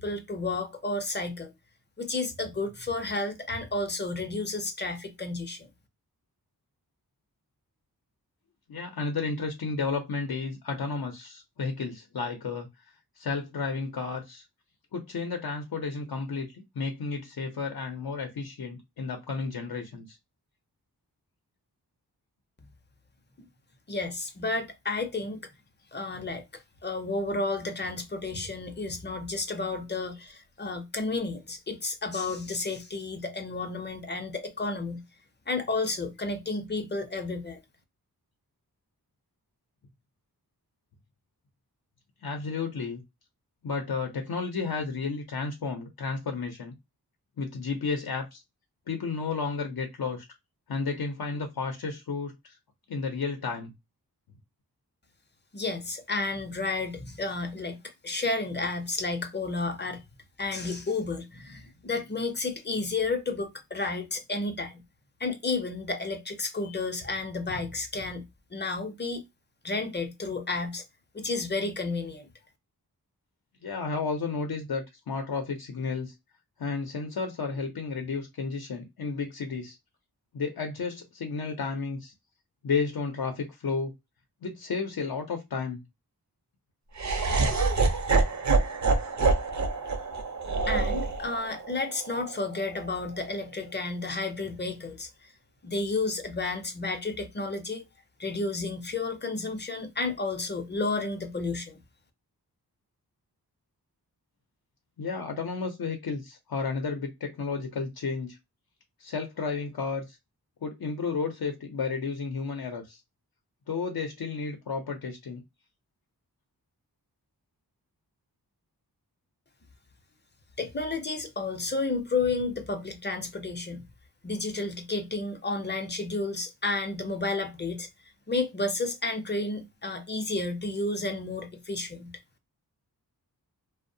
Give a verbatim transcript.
people to walk or cycle, which is a good for health and also reduces traffic congestion. Yeah, another interesting development is autonomous vehicles like uh, self-driving cars could change the transportation completely, making it safer and more efficient in the upcoming generations. Yes, but I think uh, like uh, overall the transportation is not just about the uh, convenience. It's about the safety, the environment, and the economy, and also connecting people everywhere. Absolutely, but uh, technology has really transformed transformation. With G P S apps, people no longer get lost and they can find the fastest route in the real time. Yes, and ride uh, like sharing apps like Ola or, and Uber that makes it easier to book rides anytime. And even the electric scooters and the bikes can now be rented through apps, which is very convenient. Yeah, I have also noticed that smart traffic signals and sensors are helping reduce congestion in big cities. They adjust signal timings based on traffic flow, which saves a lot of time. And uh, let's not forget about the electric and the hybrid vehicles. They use advanced battery technology, reducing fuel consumption and also lowering the pollution. Yeah, autonomous vehicles are another big technological change. Self driving cars could improve road safety by reducing human errors, though they still need proper testing. Technology is also improving the public transportation. Digital ticketing, online schedules, and the mobile updates make buses and train uh, easier to use and more efficient.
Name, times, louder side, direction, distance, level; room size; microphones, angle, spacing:
voice 1, 0.0-1.5 2.0-5.7 23.4-23.5 23.9-25.5 25.9-26.4 26.8-35.0 35.5-37.6 55.5-60.0 60.4-64.8 65.2-68.2 68.5-69.2 69.6-70.8 71.1-72.3 90.7-95.1 95.6-97.9 98.2-101.8 120.6-123.8 124.2-127.9 128.3-132.2, left 3 dB, 25° left, 0.6 m, -31 dB
voice 2, 8.7-12.7 13.2-14.4 14.9-20.2 32.2-32.3 36.5-36.6 42.2-43.0 43.6-46.7 47.4-48.4 48.9-50.2 50.7-52.6 52.9-53.7 73.6-76.1 76.6-79.8 80.3-82.1 82.6-83.9 84.4-85.8 105.0-108.4 109.0-110.2 110.6-113.0 113.7-115.4, left 4 dB, 70° left, 0.6 m, -32 dB
Laughter, 87.0-93.1, right 3 dB, 45° right, 0.6 m, -26 dB
2.5 x 2.0 x 2.6 m
wide cardioid pair, 75°, 39 cm